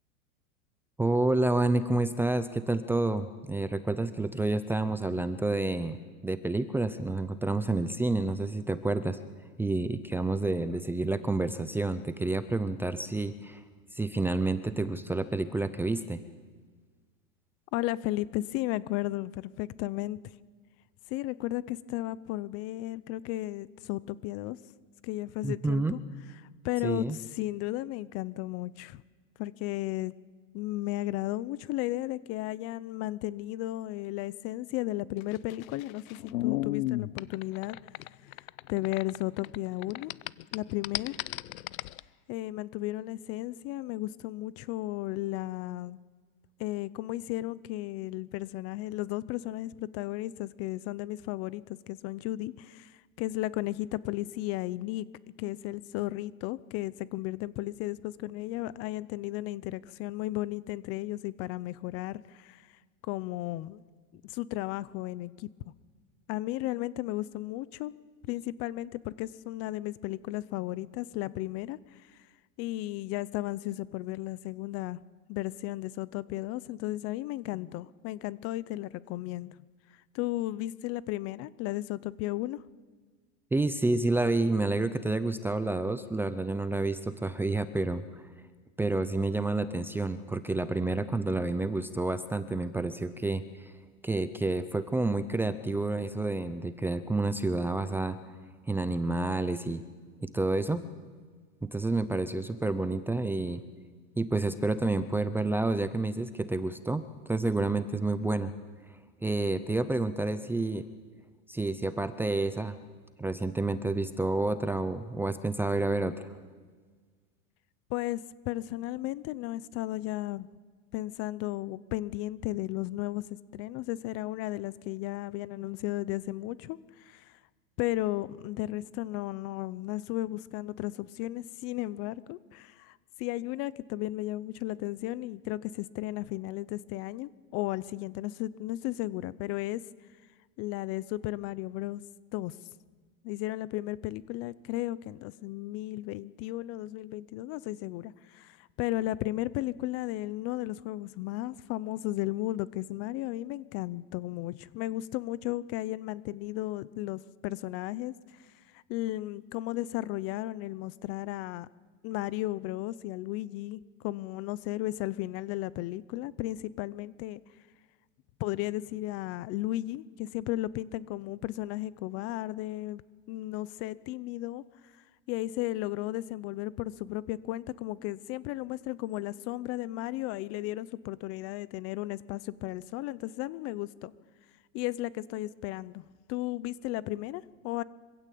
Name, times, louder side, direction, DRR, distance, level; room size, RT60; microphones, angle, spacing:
voice 1, 1.0-6.0 6.2-9.2 9.6-13.6 13.9-16.2 25.4-26.0 26.8-27.2 83.5-88.0 88.8-93.4 94.0-98.2 98.7-99.8 100.2-100.8 101.6-103.6 104.2-107.0 107.3-108.5 109.2-110.8 111.5-112.8 113.2-116.3, right 2 dB, 5° right, 12 dB, 0.6 m, -29 dB
voice 2, 17.7-20.2 21.1-24.6 25.0-26.0 26.6-27.0 27.3-29.0 29.4-30.1 30.5-37.8 38.2-38.3 38.7-40.1 40.5-41.1 42.3-46.0 46.6-55.1 55.4-62.7 63.1-63.8 64.2-65.5 66.3-67.9 68.3-72.3 72.6-75.0 75.3-79.6 80.1-82.6 117.9-120.5 120.9-123.3 123.5-127.4 127.8-139.8 140.6-142.0 142.3-142.6 143.2-158.5 158.7-161.7 162.0-167.4 168.4-173.0 173.3-174.6 175.3-184.1 184.7-187.8, left 16 dB, 35° left, 19 dB, 0.6 m, -34 dB
sound 1, 35.2-39.6 39.8-42.0, left 17 dB, 80° left, 0.7 m, -34 dB
25.0 x 16.0 x 8.5 m, 1.5 s
supercardioid pair, 145°, 41 cm